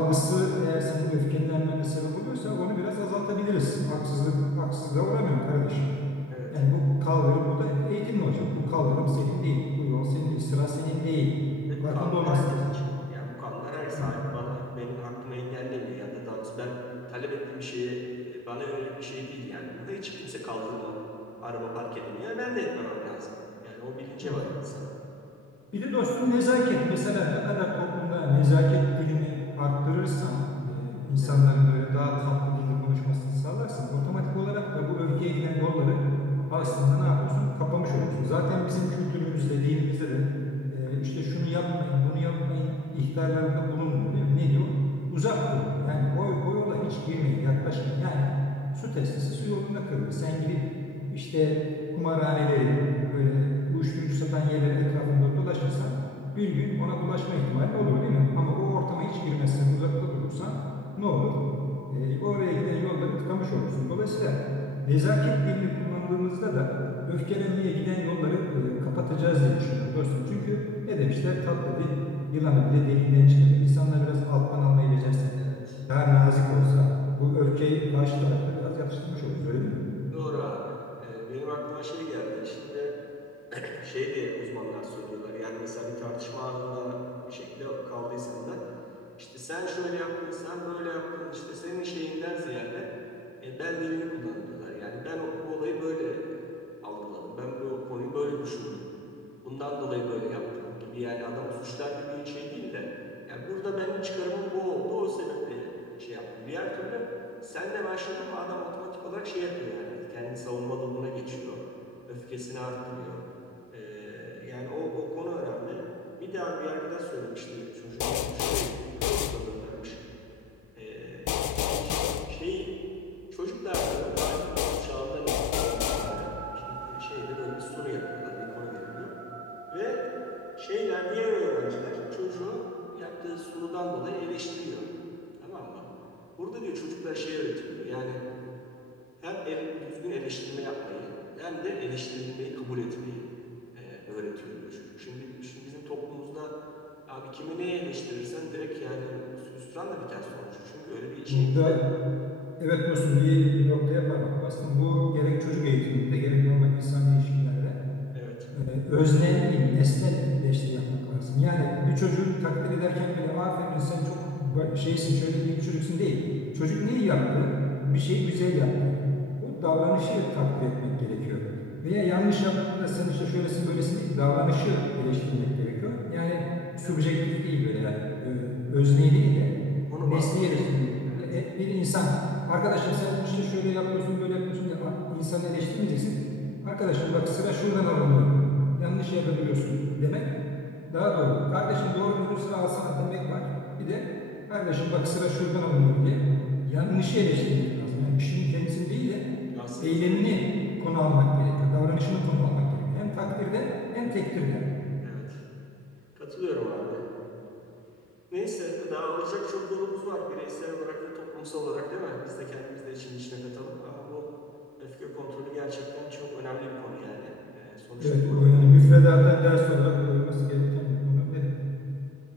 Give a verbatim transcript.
Algısı eğer senin öfkelenmene sebep oluyorsa onu biraz azaltabiliriz. Haksızlık, haksızlığa uğramıyorum kardeşim. Evet. Yani bu kaldırım, bu da eğitimli olacak. Bu kaldırım senin değil, bu yol senin değil, sıra senin değil. Farkında olmazsın. Yani bu kanunlar her sahip bana benim hakkımı engellemiyor ya da daha doğrusu ben talep ettiğim bir şeye, bana yönelik bir şey değil yani. Burada hiç kimse kaldırma, araba park edemiyor, ben de etmemem lazım. Yani o bilince var insan. Bir de dostum nezaket. Mesela ne kadar toplumda nezaket dilini arttırırsan, insanların böyle daha tatlı dilde konuşmasını sağlarsan, otomatik olarak da bu öfkeye giden yolları aslında ne yapıyorsun? Kapamış oluyorsun. Zaten bizim kültürümüzde, dinimizde de e, işte şunu yapmayın, bunu yapmayın, ihtarlarında bulunmuyor. Ne diyor? Uzak durun. Yani o, o yola hiç girmeyin, yaklaşmayın. Yani su testisi su yolunda kırılır. Sen gidip işte kumarhaneleri, böyle uyuşturucu satan yerlerin etrafında dolaşırsan bir gün ona bulaşma ihtimali olur değil mi? Ama o ortama hiç girmezsen, uzakta durursan ne olur? E, oraya giden yolları tıkamış olursun. Dolayısıyla nezaket dilini kullandığımızda da öfkelenmeye giden yolları e, kapatacağız diye düşünüyorum dostum. Çünkü ne demişler? Tatlı dil yılanı bile deliğinden çıkarır. İnsanlar biraz alttan almayı becerse, daha nazik olsa bu öfkeyi karşı tarafta biraz yatıştırmış oluruz, öyle değil mi? Doğru abi. Ee, benim aklıma şey geldi. Şimdi şey diye uzmanlar söylüyorlar. Yani mesela bir tartışma anında bir şekilde kaldıysan da işte sen şöyle yaptın, sen böyle yaptın, işte senin şeyinden ziyade e, ben dilini kullanıyorlar. Yani ben o olayı böyle algıladım. Ben bu konuyu böyle düşündüm. Bundan dolayı böyle yaptım gibi, yani adam suçlar gibi bir şey değil de yani burada benim çıkarımım bu oldu, o sebeple şey yaptım. Diğer türlü senle başladım mı adam otomatik olarak şey yapıyor yani kendini savunma durumuna geçiyor. Öfkesini arttırıyor. Ee, yani o, o konu önemli. Bir daha bir arkadaş söylemişti. Çocuğun şey ee, şey çocuklar çağında şeyde böyle bir soru yapıyorlar, bir konu veriliyor. Ve şeyler, diğer öğrenciler çocuğun yaptığı sorudan dolayı eleştiriyor. Tamam mı? Burada diyor çocuklar şey öğretiyor. Yani hem el, düzgün eleştirme yapmayı hem de eleştirilmeyi kabul etmeyi e, öğretiyor çocuk. Şimdi, şimdi bizim toplumumuzda abi kimi neye eleştirirsen direkt yani hüsranla biter sonuç. Çünkü öyle bir şey. Burada, evet dostum, bir noktaya parmak bastım. Bu gerek çocuk eğitiminde gerek normal insan ilişkilerde evet. e, öznel değil, nesnel eleştiri yapmak lazım. Yani bir çocuğu takdir ederken bile aferin sen çok şeysin, şöyle bir çocuksun değil. Çocuk neyi yaptı? Bir şeyi güzel yaptı. Bu davranışı takdir etmek gerekiyor. Veya yanlış yaptığında sen işte şöylesin böylesin değil, davranışı eleştirmek gerekiyor. Yani subjektif değil böyle yani. Özneyi değil de nesneyi eleştirmek. Bir insan, arkadaşlar sen işte şöyle yapıyorsun, böyle yapıyorsun diye insanı eleştirmeyeceksin. Arkadaşlar bak sıra şuradan alınıyor, yanlış yerde duruyorsun demek daha doğru. Kardeşim doğru bir sıra alsana demek var. Bir de kardeşim bak sıra şuradan alınıyor diye yanlışı eleştirmek lazım. Yani kişinin kendisini değil de eylemini konu almak gerekiyor, davranışını konu almak gerekiyor. Hem takdirde hem tektirde. Evet, katılıyorum abi. Neyse, daha alacak çok yolumuz var bireysel olarak ve toplumsal olarak değil mi? Biz de kendimiz de için içine katalım ama bu öfke kontrolü gerçekten çok önemli bir konu yani. Ee, sonuçta evet, bu yani müfredata ders olarak koyulması gereken bir konu.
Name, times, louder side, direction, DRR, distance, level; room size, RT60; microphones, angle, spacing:
voice 1, 0.0-5.9 6.5-11.5 11.8-12.6 13.9-14.1 24.2-24.4 25.7-36.1 36.5-40.4 40.7-44.8 45.1-48.4 48.7-50.7 51.1-51.7 51.9-56.0 56.3-60.6 61.0-61.4 61.9-64.5 64.8-66.8 67.1-72.0 72.3-75.4 75.9-79.9 151.3-151.8 152.6-157.9 158.5-166.3 166.5-169.0 169.4-171.5 171.8-179.6 180.0-186.2 186.6-188.4 188.8-190.3 190.9-193.5 193.8-194.1 194.5-196.3 196.7-199.3 199.8-204.7 218.0-221.5, left 2 dB, 40° left, 0 dB, 1.1 m, -25 dB
voice 2, 6.3-6.6 11.7-12.6 13.1-16.8 17.1-21.0 21.4-24.9 31.2-31.4 36.6-36.8 75.4-75.8 80.1-83.0 83.5-88.6 89.2-92.9 93.4-96.4 96.8-98.9 99.4-102.9 103.3-105.7 106.0-107.1 107.4-111.6 112.1-113.2 113.7-115.9 116.2-120.0 120.7-121.9 122.3-122.7 123.3-129.1 129.7-130.1 130.6-134.9 135.4-135.9 136.4-138.3 139.2-143.2 143.7-146.6 147.1-151.5 158.1-158.5 176.8-177.0 179.9-180.6 181.1-181.3 196.7-196.9 199.5-200.2 204.0-204.2 205.0-205.4 206.2-207.1 208.3-214.3 214.8-218.1 218.5-218.7, left 1 dB, ahead, -6 dB, 2.7 m, -35 dB
sound 1, 118.0-119.9 121.3-123.0 123.7-126.5, left 10 dB, 80° left, 0.5 m, -30 dB
sound 2, 125.5-135.0, right 4 dB, 80° right, 1.3 m, -43 dB
11.0 x 9.6 x 5.4 m, 2.8 s
wide cardioid pair, 160°, 30 cm